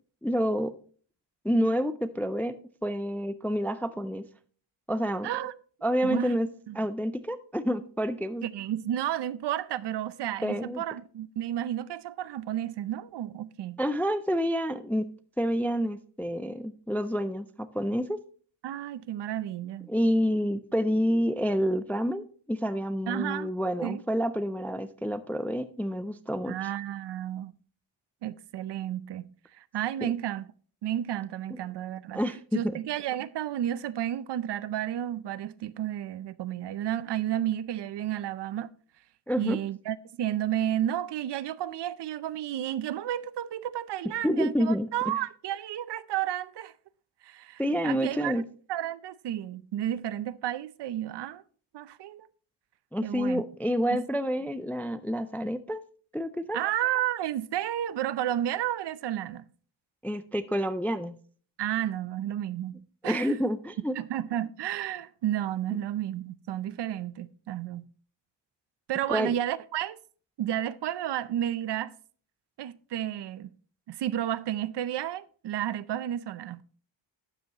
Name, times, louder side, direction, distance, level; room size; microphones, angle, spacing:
voice 1, 0.2-0.7 1.4-4.2 4.9-5.3 5.8-6.5 6.7-8.4 10.4-10.8 13.8-15.1 15.4-18.2 19.9-26.7 30.0-30.2 31.5-31.6 32.1-32.8 39.3-39.6 44.2-45.2 47.6-48.4 52.9-55.8 56.1-56.6 60.0-61.2 63.0-64.0 69.1-69.3, equal, 5° left, 0.3 m, -28 dB
voice 2, 6.0-6.4 6.7-6.8 8.4-13.8 18.6-19.9 23.1-23.5 23.8-24.0 26.5-27.5 28.2-29.3 29.6-30.5 30.8-32.2 32.5-38.7 39.4-46.7 47.2-48.4 48.7-51.4 51.7-52.3 53.0-53.4 53.9-54.0 56.5-59.4 61.6-63.3 64.0-67.9 68.9-70.0 70.4-71.9 72.6-73.5 73.9-76.6, right 11 dB, 60° right, 0.6 m, -32 dB
12.0 x 7.9 x 2.9 m
cardioid pair, 140°, 47 cm